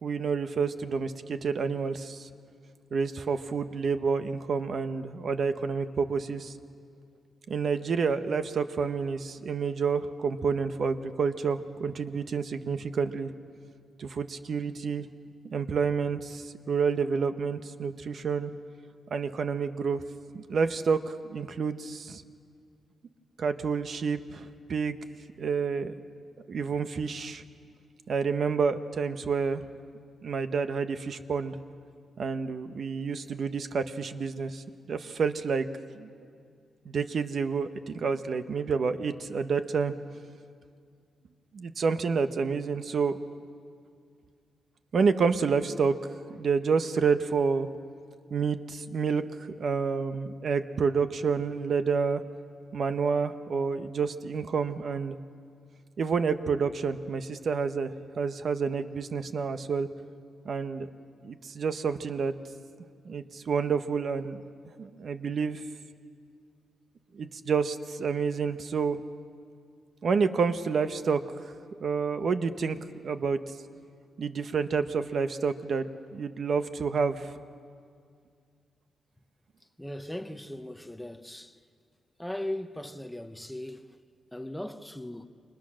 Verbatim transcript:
we know refers to domesticated animals raised for food, labor, income, and other economic purposes. In Nigeria, livestock farming is a major component for agriculture, contributing significantly to food security, employment, rural development, nutrition, and economic growth. Livestock includes cattle, sheep, pig, uh, even fish. I remember times where my dad had a fish pond and we used to do this catfish business. That felt like decades ago. I think I was like maybe about eight at that time. It's something that's amazing. So when it comes to livestock, they're just bred for meat, milk, um, egg production, leather, manure, or just income, and even egg production. My sister has a has has an egg business now as well, and it's just something that it's wonderful, and I believe it's just amazing. So when it comes to livestock, uh, what do you think about the different types of livestock that you'd love to have? Yeah, thank you so much for that. I personally, I will say, I would love to.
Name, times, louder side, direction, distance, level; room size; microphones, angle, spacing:
voice 1, 0.0-2.3 2.9-6.5 7.5-13.3 14.0-15.1 15.4-18.5 19.1-20.0 20.3-22.2 23.4-25.0 25.4-25.9 26.5-27.4 28.1-29.6 30.2-31.6 32.2-35.6 35.9-36.1 36.8-39.9 41.5-43.2 44.9-45.9 46.3-47.7 48.3-52.2 52.7-55.2 56.0-59.9 60.4-60.9 61.2-62.3 63.0-64.4 64.8-65.6 67.1-69.0 70.0-71.2 71.8-72.8 73.0-73.4 74.2-77.3, right 5 dB, 50° right, 1.1 m, -29 dB
voice 2, 79.8-81.6 82.2-84.0 84.3-85.3, left 1 dB, 5° left, 0.9 m, -38 dB
29.5 x 25.5 x 6.4 m
wide cardioid pair, 150°, 0 cm